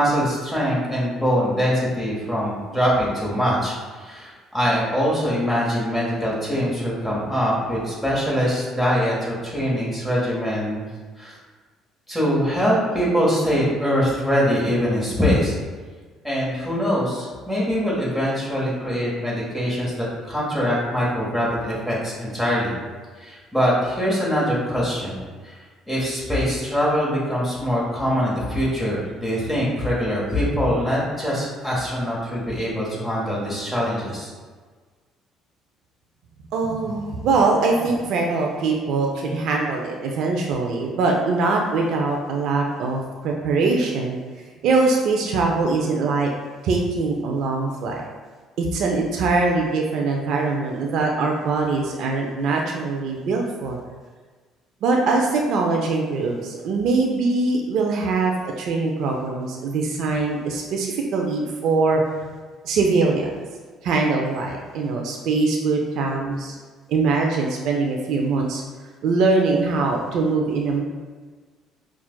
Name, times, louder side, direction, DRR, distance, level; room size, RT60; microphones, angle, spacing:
voice 1, 0.0-10.8 11.2-11.4 12.1-15.5 16.2-19.9 20.3-22.7 23.2-25.2 25.4-34.3, equal, ahead, -6 dB, 1.4 m, -23 dB
voice 2, 36.5-44.2 44.6-46.3 46.6-48.0 48.6-53.8 54.8-62.0 62.6-63.3 63.8-66.6 66.9-68.6 69.0-70.8, right 3 dB, 70° right, 1 dB, 0.4 m, -22 dB
5.7 x 2.4 x 2.2 m, 1.4 s
cardioid pair, 105°, 0 cm